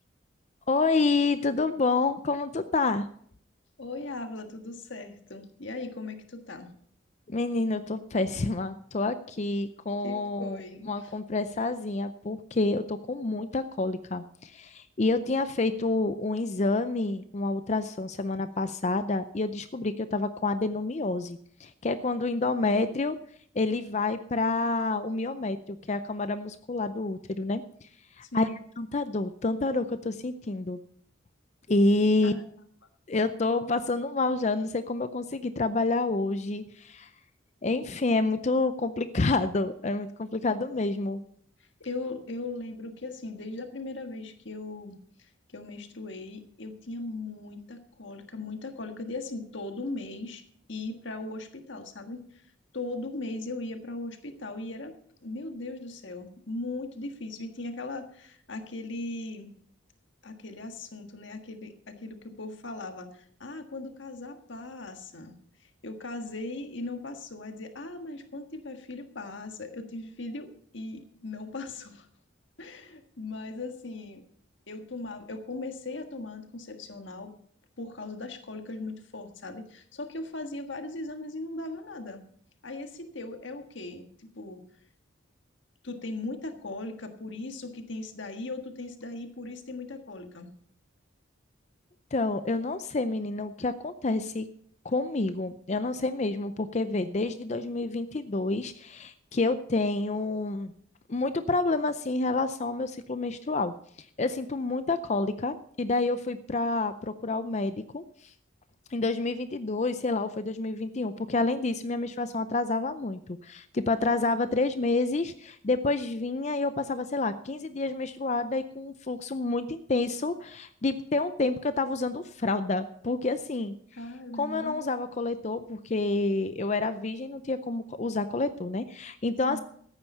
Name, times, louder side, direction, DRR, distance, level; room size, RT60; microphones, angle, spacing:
voice 1, 0.7-3.1 7.3-10.6 10.9-23.2 23.5-27.9 28.2-28.5 28.8-30.8 31.7-32.3 33.1-37.1 37.6-41.2 92.1-94.5 94.8-100.7 101.1-103.7 104.2-108.3 108.9-123.8 124.4-129.6, left 3 dB, 35° left, 11 dB, 0.5 m, -28 dB
voice 2, 3.8-6.7 10.0-11.1 28.3-28.6 32.2-32.4 41.8-50.4 50.7-52.4 52.7-55.0 55.2-59.5 60.2-72.1 72.6-74.2 74.7-77.3 77.8-82.2 82.6-84.7 85.8-90.5 124.0-124.8 129.5-129.6, left 2 dB, 65° left, 6 dB, 1.6 m, -38 dB
14.5 x 8.9 x 5.5 m, 0.63 s
head